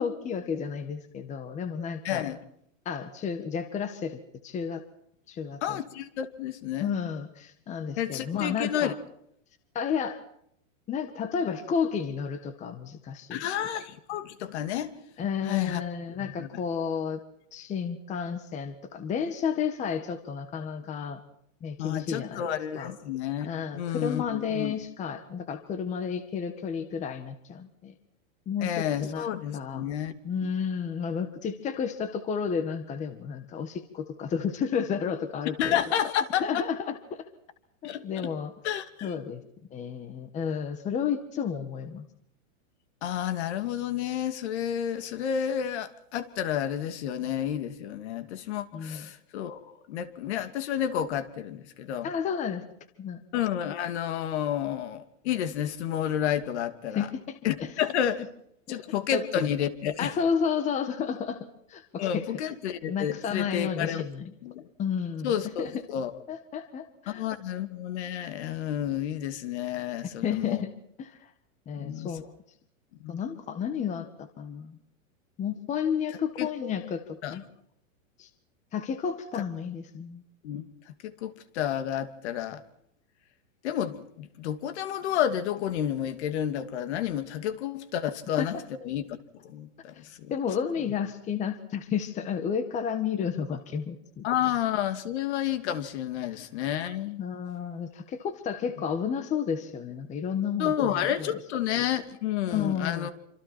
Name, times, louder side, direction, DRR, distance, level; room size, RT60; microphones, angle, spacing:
voice 1, 0.0-2.2 2.8-4.8 5.3-5.8 6.8-8.9 9.7-10.2 10.9-13.6 15.2-17.2 17.5-21.2 21.6-22.9 23.4-27.9 28.5-29.9 30.2-35.8 36.4-37.3 37.8-38.5 39.0-39.4 39.7-42.0 48.7-49.1 52.0-52.6 53.0-53.2 56.9-57.7 58.7-58.8 59.1-59.5 60.0-62.2 62.9-64.3 64.8-65.8 66.3-67.2 70.2-70.7 71.0-71.3 71.7-72.3 73.1-74.7 75.4-77.4 78.2-78.3 78.7-80.2 88.4-88.6 89.9-90.0 90.3-94.3 97.2-101.4 102.5-103.1, left 7 dB, 15° left, 9 dB, 1.6 m, -32 dB
voice 2, 2.0-2.4 5.6-6.9 8.0-8.9 13.3-14.9 15.4-15.8 16.2-16.5 21.8-24.7 28.6-30.2 30.4-30.5 35.6-36.6 37.8-38.3 38.6-39.1 43.0-49.6 49.9-52.1 53.3-57.1 57.4-58.2 58.7-60.2 62.0-64.0 64.4-64.7 65.2-66.1 67.1-70.6 71.8-72.1 73.0-73.2 76.4-76.7 77.2-77.4 80.4-82.6 83.6-89.2 89.4-90.3 94.2-97.2 100.6-103.1, left 10 dB, 55° left, 10 dB, 2.7 m, -30 dB
27.0 x 26.0 x 4.5 m, 0.71 s
supercardioid pair, 155°, 41 cm